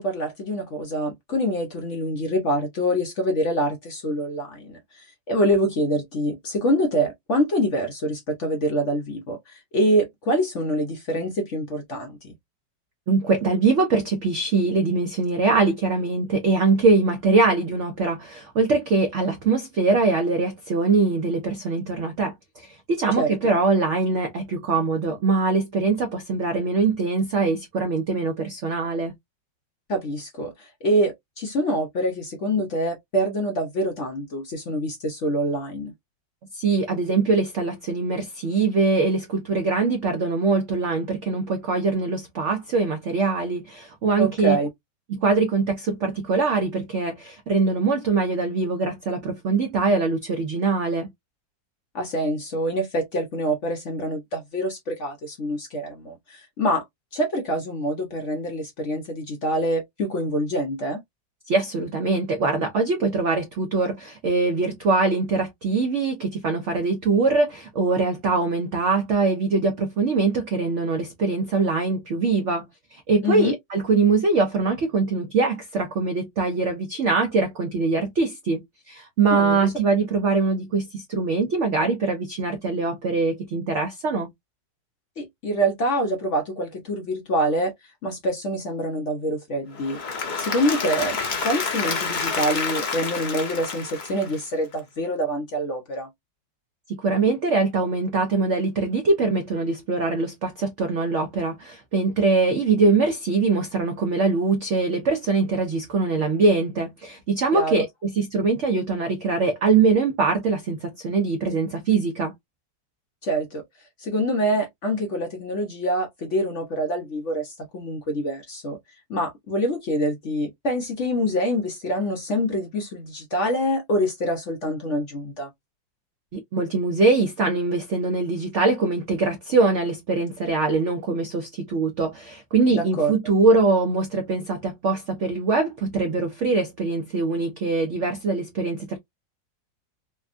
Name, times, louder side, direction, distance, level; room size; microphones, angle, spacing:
voice 1, 0.0-12.3 23.2-23.3 29.9-35.9 44.2-44.7 51.9-56.8 57.1-61.0 73.2-73.5 79.3-79.7 85.2-87.7 88.0-90.0 90.4-96.1 107.5-107.8 113.2-113.6 114.0-118.8 119.1-125.5 132.7-133.2, equal, 55° left, 0.9 m, -25 dB
voice 2, 13.1-29.1 36.5-44.6 45.1-51.1 61.5-84.3 96.9-112.3 126.3-139.0, right 3 dB, 70° right, 0.6 m, -23 dB
Applause / Crowd, 89.7-94.7, left 5 dB, 85° left, 0.4 m, -28 dB
3.4 x 2.2 x 2.4 m
omnidirectional pair, 2.0 m